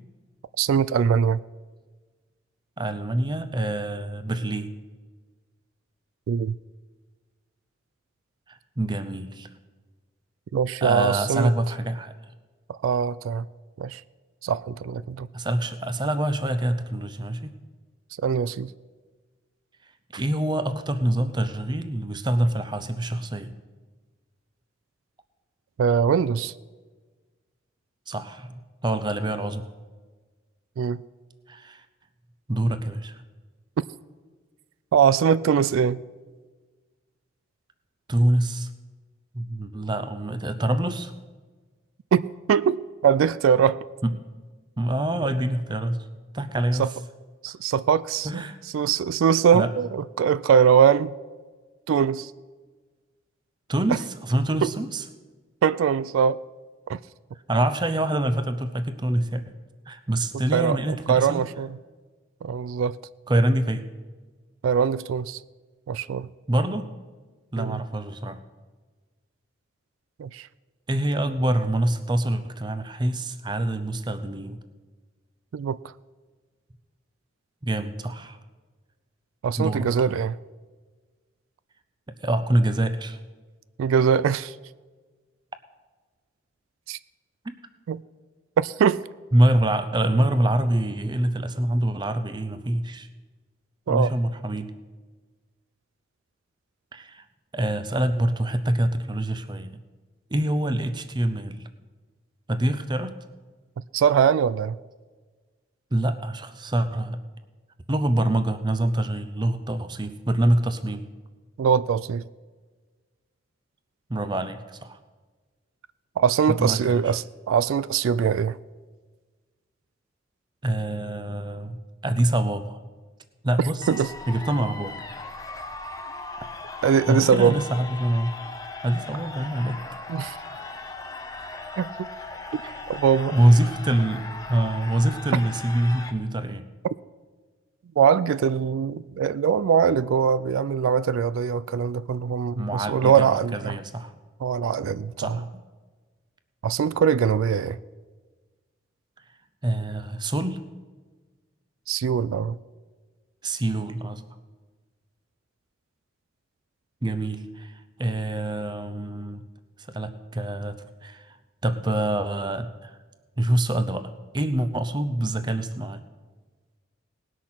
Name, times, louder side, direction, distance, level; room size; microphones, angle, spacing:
voice 1, 0.6-1.4 6.3-6.5 10.5-11.5 12.7-13.4 13.8-14.0 14.4-15.3 18.2-18.7 25.8-26.5 30.8-31.0 34.9-36.0 42.1-43.8 46.8-46.9 47.4-48.4 48.7-51.1 51.9-52.3 54.6-54.7 55.6-56.4 56.9-57.0 60.5-61.8 62.4-63.0 64.6-65.4 65.9-66.3 67.6-67.8 70.2-70.5 75.5-75.8 79.4-80.3 83.8-84.5 86.9-87.0 87.9-88.0 88.6-89.0 93.9-94.1 103.9-104.8 111.6-112.2 116.2-118.6 123.9-124.1 126.8-127.6 130.1-130.4 131.8-132.1 132.5-132.6 132.9-133.4 135.3-135.4 138.0-143.8 144.4-145.4 146.6-147.8 151.9-152.6, right 7 dB, 90° right, 0.3 m, -22 dB
voice 2, 2.8-4.7 8.5-9.5 10.8-12.1 15.3-17.5 20.1-23.6 28.1-29.7 31.5-31.8 32.5-33.2 38.1-38.7 39.3-41.1 44.0-44.1 44.8-46.0 46.3-46.9 48.2-48.6 49.5-49.7 53.7-55.0 57.5-59.4 59.9-61.4 63.3-63.8 66.5-66.9 67.5-68.4 70.9-74.6 77.6-78.4 79.6-79.9 82.2-83.2 87.4-87.6 89.3-93.1 93.9-94.7 96.9-97.2 97.5-99.8 100.3-101.6 102.5-103.1 105.9-107.2 107.9-111.1 114.1-115.0 116.5-117.1 120.6-122.8 123.4-123.8 124.3-125.0 127.1-128.3 128.6-129.8 132.6-132.7 133.3-136.7 142.6-144.1 145.2-145.6 149.6-150.6 153.4-154.2 157.0-159.5 159.9-161.4 161.6-163.0 163.4-166.0, right 1 dB, 20° right, 0.6 m, -25 dB
sound 1, 123.8-136.1, left 3 dB, 15° left, 0.7 m, -38 dB
19.0 x 6.4 x 5.9 m
head